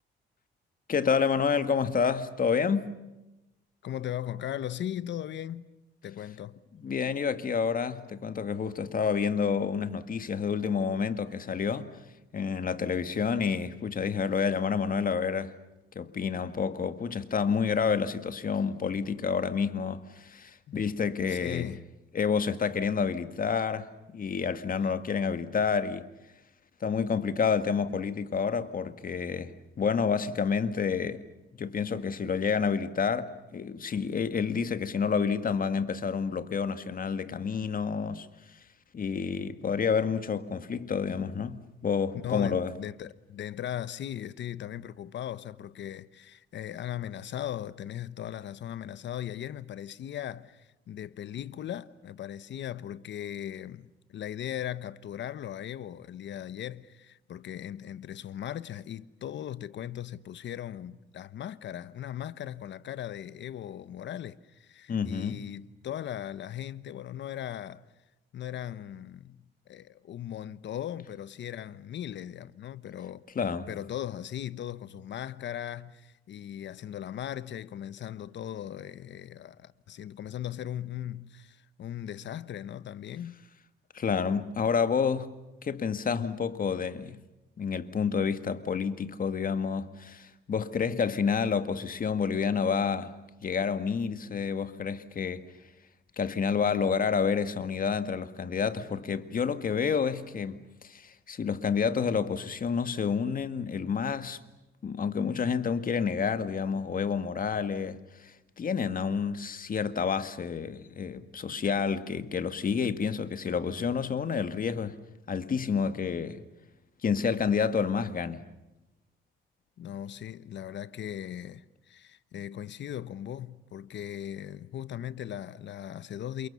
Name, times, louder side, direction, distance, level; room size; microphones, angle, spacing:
voice 1, 0.9-3.0 6.8-11.9 12.3-15.6 15.9-21.7 22.1-26.1 26.8-31.2 31.5-38.3 38.9-42.7 64.9-65.4 73.4-73.7 83.9-85.3 85.6-87.2 87.6-93.1 93.4-95.5 96.2-104.4 104.8-115.0 115.3-116.5 117.0-118.5, left 6 dB, 45° left, 1.9 m, -29 dB
voice 2, 3.8-5.7 6.0-6.6 20.7-20.9 21.3-21.8 42.2-67.9 68.3-73.2 73.7-83.4 119.8-126.5, left 11 dB, 65° left, 1.2 m, -38 dB
28.5 x 28.0 x 7.1 m
cardioid pair, 90°, 20 cm